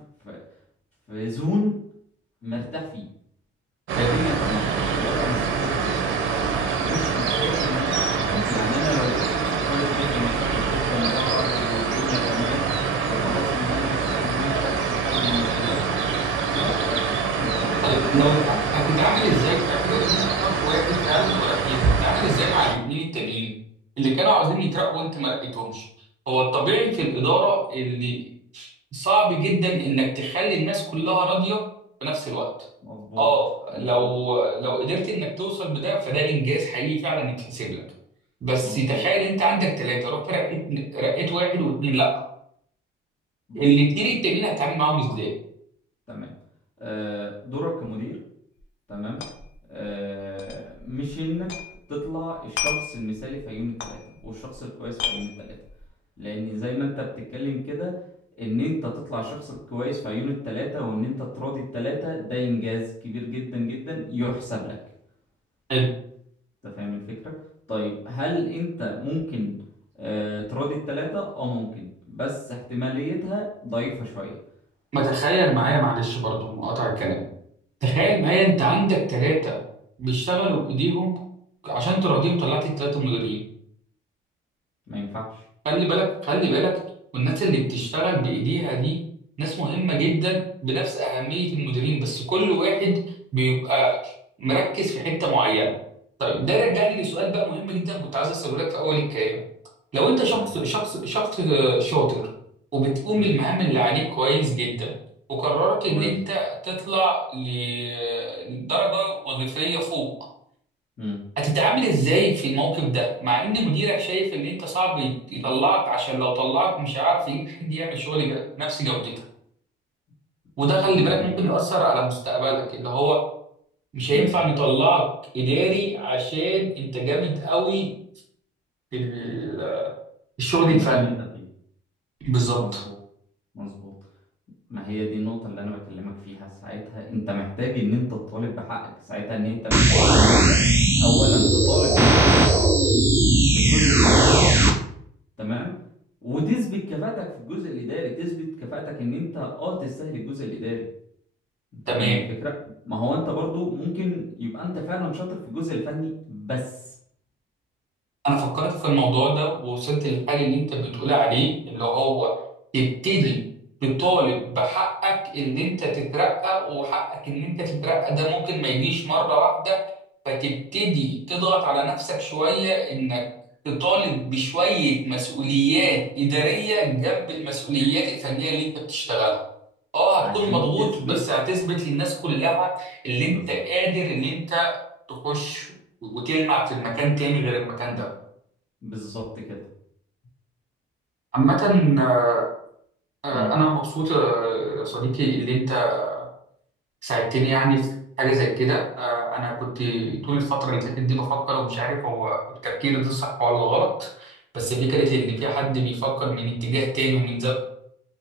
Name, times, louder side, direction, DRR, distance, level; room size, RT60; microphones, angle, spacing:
voice 1, 1.1-1.8 2.4-3.1 3.9-6.1 6.8-12.7 13.0-16.0 16.4-18.6 19.0-19.1 32.8-33.3 33.7-34.1 38.6-39.0 43.5-43.6 45.1-45.2 46.1-46.3 46.8-48.2 48.9-49.2 49.7-51.5 51.9-55.5 56.2-57.9 58.4-64.7 66.8-67.3 67.7-69.5 70.0-74.4 84.9-85.4 100.3-100.5 103.1-103.4 105.9-106.1 111.0-111.2 120.9-121.2 124.1-124.3 130.7-131.4 132.6-132.9 133.5-133.9 134.7-142.7 143.5-144.5 145.4-145.7 146.2-150.8 152.0-152.5 152.8-156.8 180.2-181.2 183.3-183.6 188.8-189.6 193.3-193.5, left 1 dB, 35° left, -9 dB, 1.1 m, -29 dB
sound 1, 3.9-22.8, right 6 dB, 80° right, 0.5 m, -24 dB
voice 2, 17.8-23.5 24.0-25.8 26.3-28.2 28.5-31.6 32.0-32.5 33.2-37.8 38.4-42.1 43.5-45.3 65.7-65.9 74.9-77.2 77.8-79.6 80.0-81.2 81.6-83.4 85.6-86.7 87.1-89.0 89.4-93.0 93.3-94.1 94.4-95.7 96.2-99.4 99.9-102.2 102.7-104.9 105.3-110.1 111.4-119.1 120.6-123.2 123.9-125.1 125.3-127.9 128.9-129.9 130.4-131.1 132.2-132.8 151.9-152.2 158.2-162.3 162.7-163.4 163.8-169.8 170.2-173.2 173.6-179.4 179.9-184.7 185.2-185.7 186.0-188.1 191.3-192.4 193.2-196.3 197.0-197.8 198.2-207.5, right 2 dB, 35° right, -1 dB, 1.0 m, -23 dB
sound 2, 48.6-48.7 48.9-49.6 49.8-49.9 50.4-51.7 52.0-54.6 54.8-55.9, left 10 dB, 70° left, 0.4 m, -32 dB
sound 3, 139.7-144.7, right 2 dB, 10° right, 0.4 m, -17 dB
2.5 x 2.4 x 2.9 m, 0.67 s
cardioid pair, 90°, 20 cm